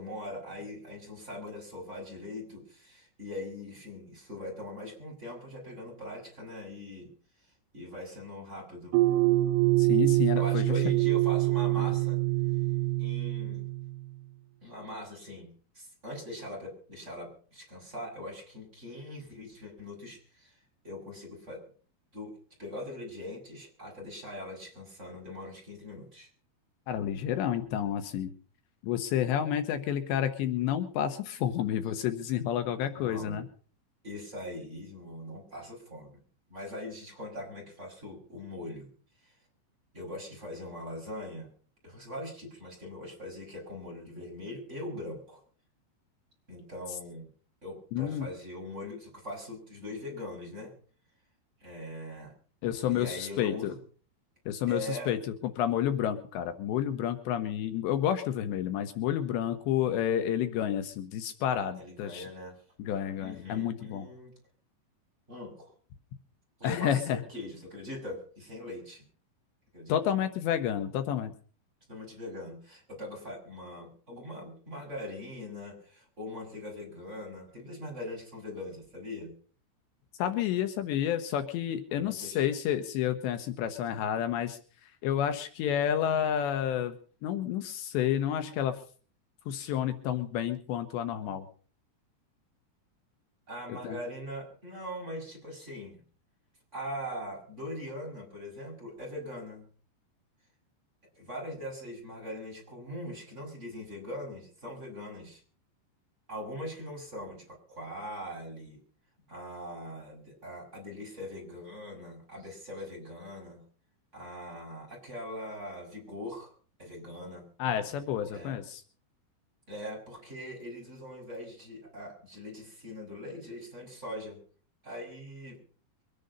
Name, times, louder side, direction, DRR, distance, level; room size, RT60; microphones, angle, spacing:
voice 1, 0.0-7.1 7.7-9.0 10.3-12.2 13.0-13.6 14.6-15.5 15.7-20.6 20.8-21.6 22.1-26.3 31.5-31.7 32.6-33.4 34.0-36.2 36.5-38.9 39.2-39.3 39.9-41.5 41.8-45.4 46.5-47.3 47.6-50.7 51.6-52.3 52.9-53.8 54.7-55.1 61.8-62.6 63.2-64.3 65.3-65.7 66.6-69.0 69.7-70.0 71.9-79.3 81.9-82.4 93.5-96.0 96.7-99.7 101.1-105.4 106.3-108.8 109.3-113.6 114.1-116.5 116.8-117.5 118.3-118.6 119.7-124.4 124.8-125.6, left 1 dB, 15° right, -1 dB, 6.1 m, -41 dB
sound 1, 8.9-14.1, right 20 dB, 80° right, 3.3 m, -25 dB
voice 2, 9.8-10.8 11.8-11.9 26.9-28.3 28.8-33.5 47.9-48.3 52.6-53.7 54.5-55.2 55.4-62.3 62.8-64.1 66.6-67.2 69.9-71.3 80.2-87.0 87.2-88.8 89.5-91.5 93.7-94.0 117.6-118.8, left 10 dB, 80° left, 9 dB, 3.2 m, -30 dB
23.0 x 10.5 x 5.4 m, 0.42 s
omnidirectional pair, 5.3 m